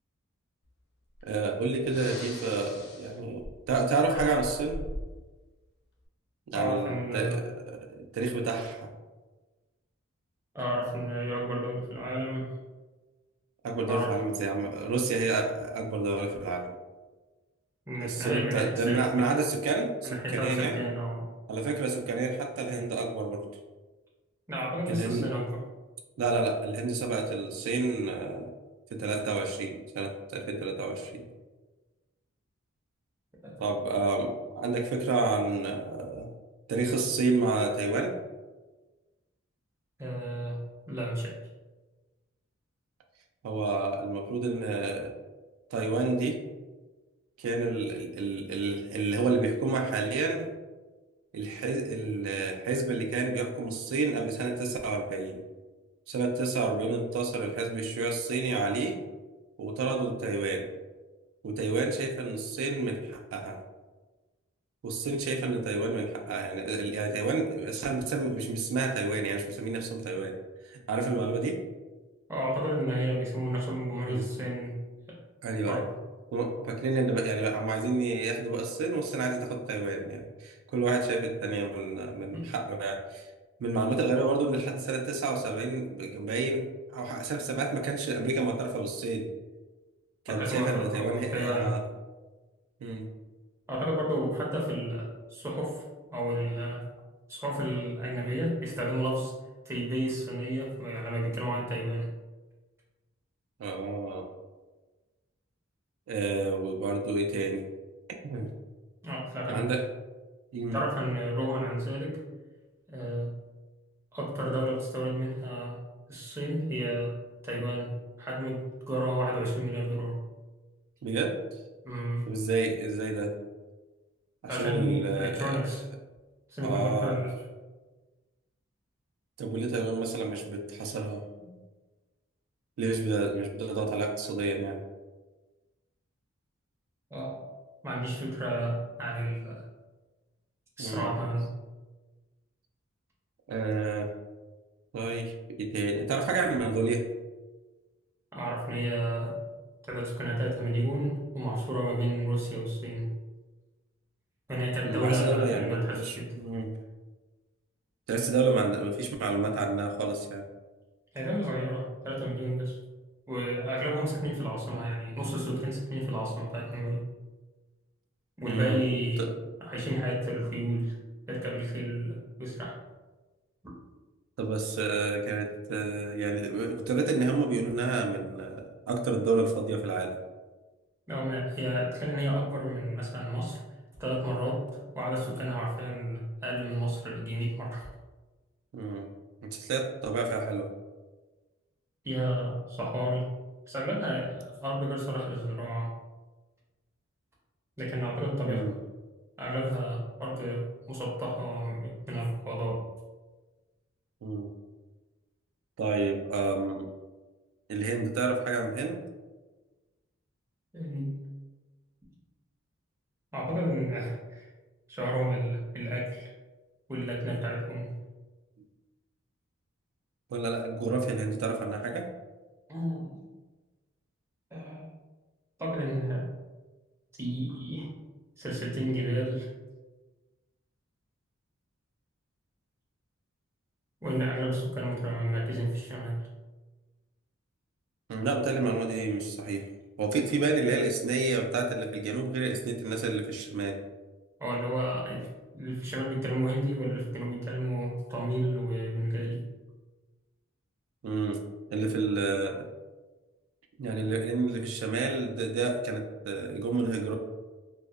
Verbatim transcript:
آه، قول لي كده يا تيفا، يعني تع- تعرف حاجة عن الصين؟ عن أعرف إن الت- التاريخ بتاعها. أعرف إن هي أكبر دولة في العالم. أكبر دولة في أعرف العالم إزاي يا عم؟ روسيا هي أ- أكبر دولة في العالم. من السو... السكان من ت- حيث ده من من عدد السكان، من حيث عدد سكانيا يعني. السكان أه. على فكرة سكانيا حتى الهند أكبر برضه. لا، أعتقد لسه الصين الهند، أكبر. لا لا لا، الهند سبقت الصين آه، في تلاتة وعشرين سنة ألفين وتلاتة وعشرين. طب آم، عندك فكرة عن آه، تاريخ الصين مع تايوان؟ أه لا، مش عارف. هو المفروض إن تايوان دي كان ال- ال- ال- ال- اللي هو اللي بيحكمها حاليا الحز- الحزب اللي كان بيحكم الصين قبل سنة تسعة وأربعين. سنة تسعة وأربعين انتصر الحزب الشيوعي الصيني عليه وطردوا تايوان. وتايوان شايفة إن الصين من حقها، والصين شايفة إن تايوان من حقها. يعني يعني تايوان أصلا بتسمي مش اسمها تايوان، يعني مش مسمين نفسهم تايوان. عارف المعلومة دي؟ أه، أعتقد إن هي بيسموا نفسهم جمهورية مم. الصين. أيوه. قريب. هم فاكرين إن بقى يعني هم عايزين ياخدوا بقى الصين، والصين عايزة تاخد تايوان يعني. كل واحد شايف التانية من من حقه يعني. من المعلومات الغريبة برضو إن لحد سنة تسعة وسبعين باين أو سنة سبعات ما كانش أمريكا معترفة بالصين. كانت كانت شايفة إن معترفة تايوان هي بتايوان. آه مم. أعتقد برضو حتى في الصحف أو ال- الصحف الأجنبية بيستخدموا لفظ تايبي الصينية لما بيتكلموا عن تايوان. آه. آه وبرضو إيه تاني؟ أعتقد. عندك. مم. تعرف أن رغما عن ذلك، آه، أكتر دولة بتستورد منها الصين هي تايوان. حجم التجارة واحد وعشرين مليار دولار. بجد؟ طب مم. إزاي إزاي ده؟ عشان عشان ال الإلكترونيكس، سيمي آه كوندكتور. طب وليه تايوان مثلا مش بتحاصرها؟ ليه مش بت- مش بتضغط عليها اقتصاديا يعني؟ اه، ما عنديش فكرة عن ال- الصراعات مم. ما بينهم. آه طيب، إيه تاني؟ تعرف حاجة عن منغوليا؟ أعرف إن هي تعداد سكانها تلاتة مليون ومحصورة ما بين روسيا والصين، وإن هي كانت دولة بحس دولة يعني قديمة ما الحدث فيش. جدا. مم. تحس دولة ما عند- ما فيش معلومات عنها خالص يعني. هي دولة صغيرة، تلاتة مليون بس، وأغلبهم ساكنين في العاصمة، يعني نص السكان ساكنين في العاصمة بتاعت منغوليا، والباقي مم. عايشين حياة الخيول، يركب الخيل ويسرح. طب بس آه، كانت آه، يعني كنت قريت ان هم بيقولوا انها من آه، اكتر الدول الفاضيه في العالم. لو من هي تخيل إن هي أكبر من مثلا مصر ثلاث مرات، وعدد سكانها عارفين أقل من مصر يجي مية مرة. امم انت تلاقي الطبيعه فيها حلوه. فيها صحاري، بس أغلبها في أرض غير صالحة للزراعة، لكن أعتقد الطبيعة امم أغلبها أرض مسطحة من الفضاء. امم طيب أم الهند، تعرف حاجه عن الهند؟ أعتقد إن شعارهم ال- الأكل واللكنة بتاعتهم. ولا لا، الجغرافيا الهند تعرف عنها حاجه؟ مم. أعتقد إنها في سلسلتين جبال، وإن أغلب السكان متمركزين في الشمال. مم، لا، بتهيألي المعلومه دي مش صحيحه. هو في في باين اللي هي الاثنيه بتاعت اللي في الجنوب غير اثنيه الناس اللي في الشمال. هو اللي هو اللي في الشمال بيتكلموا هندي، واللي في الجنوب بيتكلموا تاميل وبنجالي. امم اللي في ال يعني اللي, لأن اللي في الشمال ده, ده كانت آه، جم من هجرة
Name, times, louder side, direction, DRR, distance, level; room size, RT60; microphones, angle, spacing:
Breathing, 1.2-1.3 1.8-5.1, left 1 dB, 50° left, 0.4 m, -40 dB
voice 1, 1.3-4.8 6.5-8.9 13.6-16.7 18.0-20.8 21.5-23.5 24.9-25.3 26.2-28.5 28.9-31.3 33.6-36.3 36.7-38.2 43.4-45.1 45.7-46.4 47.4-50.5 51.3-55.4 56.1-59.0 59.6-60.7 61.4-63.6 64.8-70.4 70.7-71.6 74.1-74.3 75.4-75.8 76.3-83.3 83.6-89.3 90.3-91.8 92.8-93.1 103.6-104.3 106.1-107.6 108.2-108.5 109.5-109.9 110.5-110.8 121.0-121.4 122.3-123.4 124.4-125.6 126.6-127.2 129.4-131.3 132.8-134.8 140.8-141.1 143.5-144.1 144.9-147.1 154.8-156.7 158.1-160.5 168.5-168.8 169.2-169.3 174.4-180.2 188.7-189.1 189.4-190.7 198.4-198.8 204.2-204.5 205.8-206.9 207.7-209.0 220.3-222.1 238.1-239.7 240.0-243.8 251.0-251.4 251.7-252.7 253.8-257.1, right 3 dB, 85° right, 4 dB, 0.3 m, -30 dB
voice 2, 6.5-7.4 10.5-12.5 13.9-14.1 17.9-19.4 20.0-21.3 24.5-25.6 33.4-33.6 40.0-41.3 72.3-74.8 75.7-75.9 82.3-82.5 90.3-91.7 93.7-96.9 97.3-99.3 99.7-102.1 109.0-109.7 110.7-112.2 112.9-113.3 114.1-115.8 116.1-117.2 117.4-120.2 121.8-122.2 124.5-125.8 126.5-127.3 131.4-131.5 137.1-137.4 137.8-139.6 140.8-141.5 148.3-149.4 149.9-153.1 154.5-156.3 161.1-162.8 163.3-167.1 168.4-169.2 169.6-170.9 171.3-172.8 173.6-173.7 181.1-183.6 184.0-184.7 184.9-187.9 192.0-193.3 193.7-195.9 197.8-198.7 199.4-202.8 210.7-211.2 213.3-214.5 214.9-216.3 216.9-217.9 222.7-223.2 224.5-224.9 225.6-226.3 227.2-227.9 228.4-229.5 234.0-236.3 244.4-245.3 245.5-249.4, right 1 dB, 15° right, -4 dB, 0.4 m, -32 dB
2.6 x 2.0 x 2.3 m, 1.2 s
head